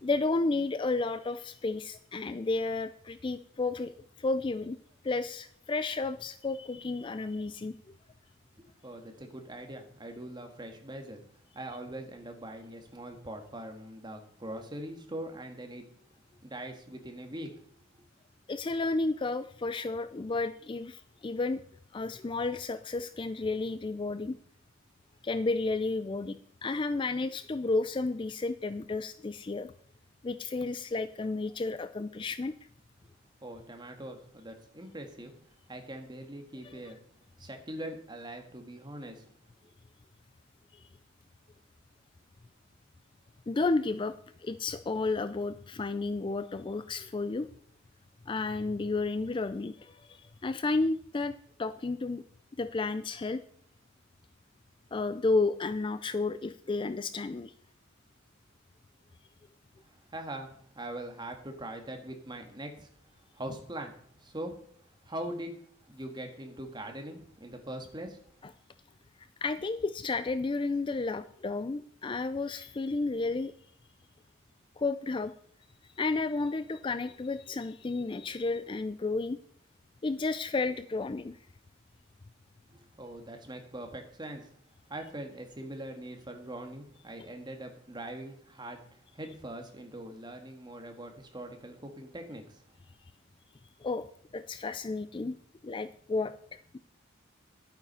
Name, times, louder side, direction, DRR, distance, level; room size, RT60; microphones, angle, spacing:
voice 1, 0.0-3.9 4.2-4.8 5.0-7.8 18.5-21.6 21.9-24.4 25.2-29.7 30.2-32.5 36.6-36.8 40.7-40.8 43.5-47.5 48.3-51.3 51.6-52.2 52.6-53.4 54.9-57.5 69.4-73.5 74.8-75.3 76.0-79.4 80.0-81.4 93.8-94.1 94.3-95.4 95.6-96.8, left 3 dB, 25° left, 12 dB, 0.4 m, -32 dB
voice 2, 8.8-11.2 11.5-15.9 16.4-17.5 33.4-35.3 35.7-37.0 37.4-39.2 59.9-62.9 63.3-64.5 65.0-65.5 65.9-68.2 83.0-84.5 84.9-88.8 89.1-92.6, right 1 dB, 20° right, 4 dB, 1.7 m, -42 dB
11.0 x 9.1 x 5.5 m, 0.63 s
head